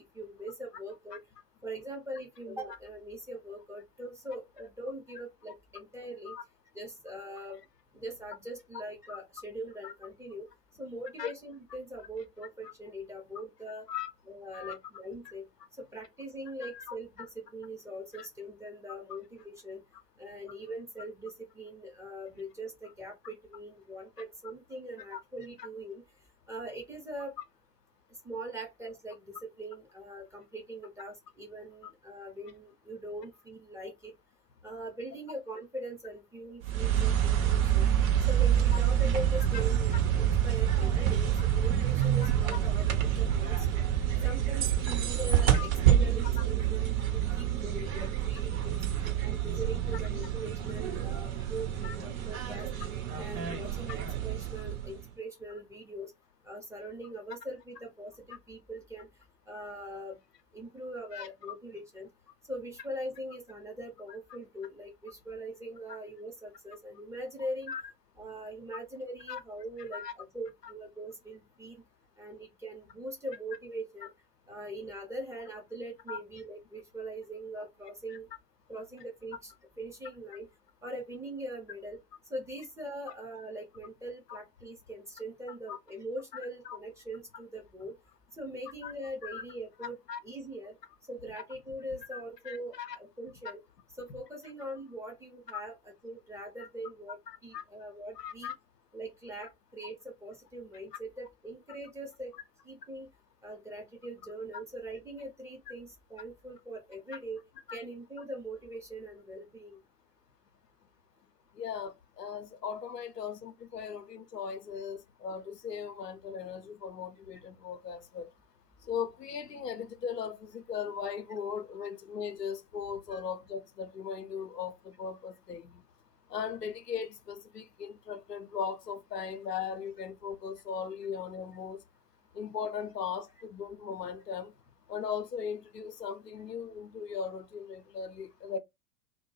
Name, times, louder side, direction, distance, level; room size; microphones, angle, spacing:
voice 1, 0.1-1.2 1.6-6.3 6.7-7.6 7.9-10.5 10.8-13.9 14.3-15.5 15.8-19.8 20.2-26.0 26.5-27.3 28.2-34.1 34.6-37.9 38.3-43.9 44.2-48.8 49.2-51.7 52.0-52.7 53.2-56.1 56.4-59.1 59.5-60.2 60.5-62.1 62.5-67.7 68.2-71.8 72.2-74.1 74.5-78.3 78.7-80.5 80.8-82.0 82.3-87.9 88.4-90.8 91.1-93.6 94.0-95.8 96.0-98.5 98.9-102.3 102.6-103.1 103.4-107.4 107.7-109.8 123.1-123.2, right 1 dB, 5° right, 0.6 m, -42 dB
voice 2, 16.6-16.9 18.1-18.3 25.1-25.2 31.8-31.9 39.5-39.6 45.5-45.7 51.8-52.0 53.5-53.6 61.1-61.3 65.9-66.0 67.7-67.9 69.3-69.4 69.9-70.1 70.6-70.7 74.0-74.1 76.1-76.2 84.3-84.4 85.7-85.8 86.6-86.8 88.8-88.9 89.2-89.4 89.8-90.2 92.1-93.0 97.3-97.6 98.2-98.5 107.7-107.8 111.6-118.3 118.9-125.8 126.3-131.8 132.3-134.5 134.9-138.6, left 7 dB, 80° left, 0.6 m, -38 dB
sound 1, 36.6-55.1, right 10 dB, 60° right, 0.8 m, -27 dB
2.1 x 2.1 x 3.1 m
figure-of-eight pair, 90°, 47 cm